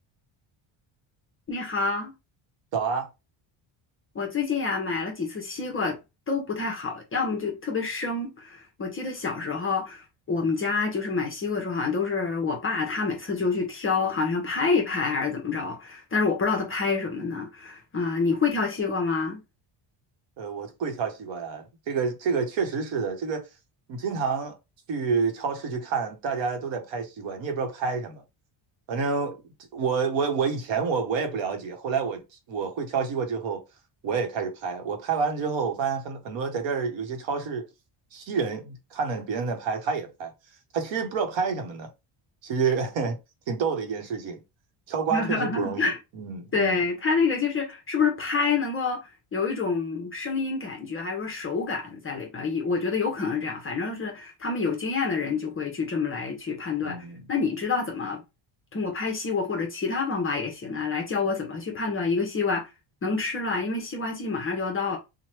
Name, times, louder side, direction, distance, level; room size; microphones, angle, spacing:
voice 1, 1.5-2.1 4.1-6.0 6.3-19.4 45.1-46.0 46.5-58.2 58.7-62.7 63.0-65.0, left 4 dB, 25° left, 0.6 m, -27 dB
voice 2, 2.7-3.1 20.4-23.4 23.9-24.6 24.9-28.2 28.9-29.4 29.7-33.6 34.0-37.6 38.1-40.3 40.7-41.9 42.4-43.2 43.5-44.4 44.9-46.7 56.8-57.3, right 5 dB, 60° right, 0.9 m, -28 dB
3.2 x 2.1 x 3.0 m
cardioid pair, 160°, 50 cm